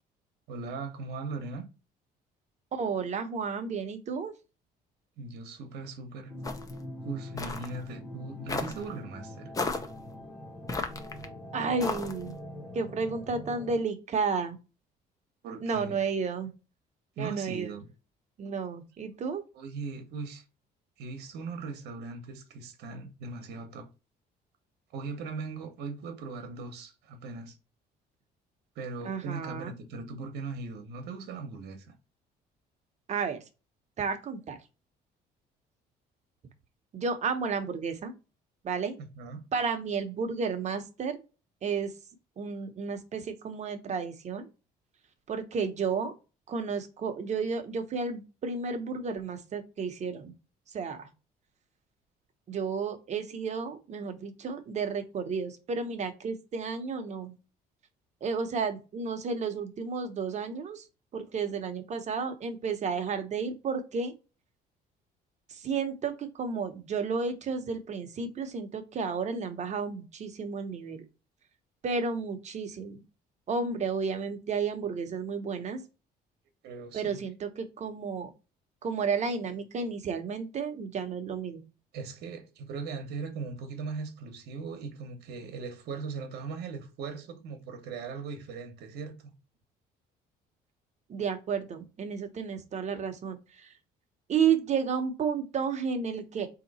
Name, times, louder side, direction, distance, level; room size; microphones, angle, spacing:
voice 1, 0.5-1.6 5.2-6.3 7.0-9.5 15.4-16.0 17.2-17.9 19.5-20.4 21.0-23.9 24.9-27.6 28.7-31.9 39.1-39.4 76.6-77.2 81.9-89.3, right 4 dB, 75° right, 1.0 m, -39 dB
voice 2, 2.7-4.3 11.5-12.4 12.7-14.6 15.6-16.5 17.2-17.8 18.4-19.4 29.0-29.7 33.1-33.4 34.0-34.6 36.9-38.1 38.6-38.9 39.5-41.2 41.6-41.9 42.4-44.5 45.3-46.1 46.5-50.3 50.7-51.1 52.5-57.3 58.2-60.8 61.1-64.1 65.5-71.0 71.8-73.0 73.5-75.8 76.9-78.3 78.8-81.7 91.1-93.7 94.3-96.5, right 5 dB, 45° right, 0.9 m, -32 dB
sound 1, 6.3-13.8, left 1 dB, ahead, 1.1 m, -43 dB
sound 2, 6.4-6.8 7.4-7.7 8.5-8.8 9.5-9.9 10.7-11.3 11.8-12.3, left 3 dB, 20° left, 0.6 m, -33 dB
3.8 x 2.9 x 4.1 m
cardioid pair, 110°, 17 cm